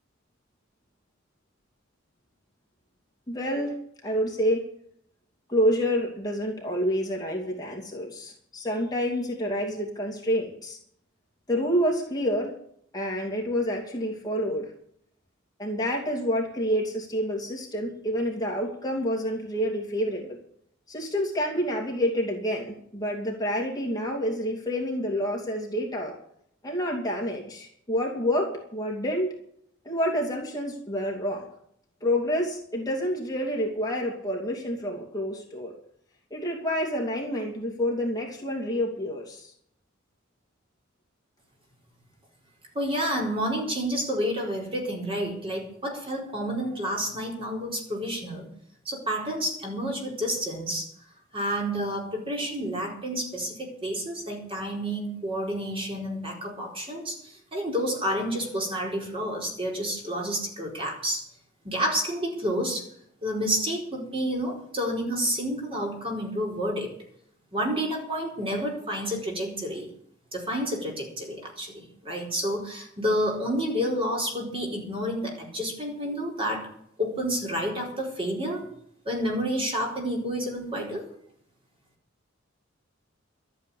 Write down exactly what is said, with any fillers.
Well, I would say closure doesn't always arrive with answers. Sometimes it arrives with constraints. The rule was clear and it was actually followed. And that is what creates a stable system, even if the outcome wasn't really favorable. Systems can be navigated again, but the priority now is reframing the loss as data and not damage. What worked, what didn't, and what assumptions were wrong. Progress, it doesn't really require a permission from a closed door. It requires alignment before the next one reappears. Oh yeah, and morning changes the weight of everything, right? Like what felt permanent last night now looks provisional. So patterns emerge with distance, and uh, preparation lacked in specific places like timing, coordination, and backup options. I think those aren't just personality flaws; they are just logistical gaps. Gaps can be closed. The mistake would be, you know, turning a single outcome into a verdict. One data point never defines a trajectory defines a trajectory actually, right? So the only real loss would be ignoring the adjustment window that opens right after failure when memory is sharp and ego is even quieter.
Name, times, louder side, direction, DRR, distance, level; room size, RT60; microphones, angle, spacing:
voice 1, 3.3-3.7 4.0-4.6 5.5-10.8 11.5-12.5 12.9-14.7 15.6-20.4 20.9-26.1 26.6-29.3 29.8-31.5 32.0-35.7 36.3-39.5, equal, 20° left, -1 dB, 2.7 m, -28 dB
voice 2, 42.7-48.5 48.8-50.9 51.3-61.2 61.6-62.9 63.2-66.9 67.5-69.9 70.3-76.7 77.0-78.7 79.0-81.0, equal, 30° right, -1 dB, 4.5 m, -29 dB
13.0 x 9.3 x 8.5 m, 0.68 s
head